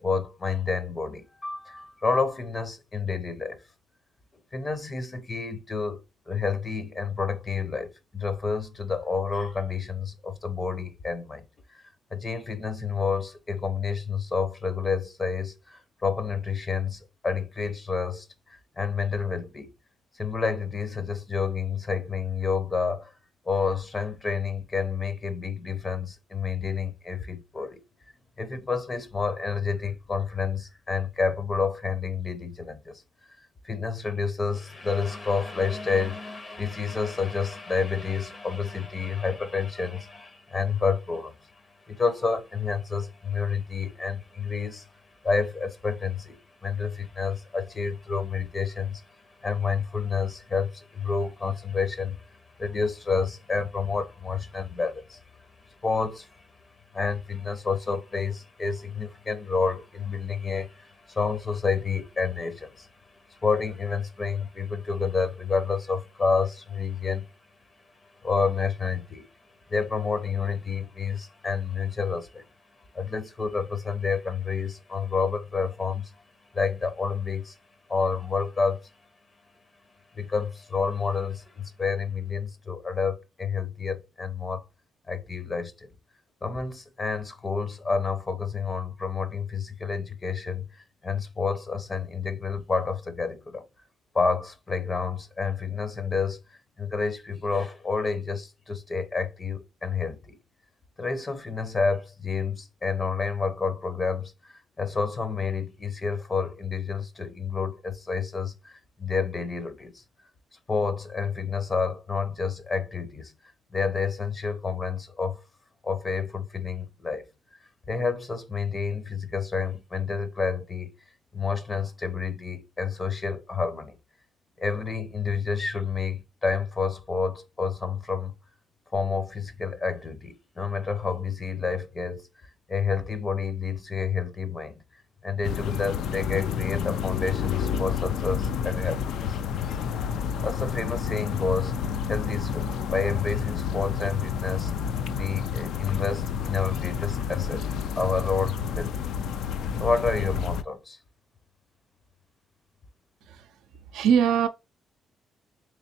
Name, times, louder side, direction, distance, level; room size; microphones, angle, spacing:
voice 1, 0.0-3.6 4.5-6.0 6.3-11.4 11.7-11.8 12.1-19.7 20.1-23.1 23.5-27.8 28.4-33.0 33.6-56.5 56.9-62.9 63.1-67.3 68.2-69.2 69.7-72.5 72.9-76.2 76.5-77.6 77.9-78.9 80.1-84.6 85.1-85.9 86.4-93.6 94.1-96.4 96.8-100.4 101.0-110.0 110.7-113.3 113.7-115.4 115.8-117.3 117.9-120.9 121.3-124.0 124.6-128.3 128.9-132.3 132.7-134.7 135.2-139.4 140.4-141.7 142.1-144.7 145.2-147.6 148.0-149.2 149.8-151.0, left 5 dB, 30° left, 0.6 m, -29 dB
sound 1, 135.4-150.6, left 7 dB, 75° left, 0.3 m, -30 dB
voice 2, 153.9-154.5, right 8 dB, 85° right, 0.4 m, -22 dB
3.3 x 3.0 x 2.8 m
cardioid pair, 90°, 0 cm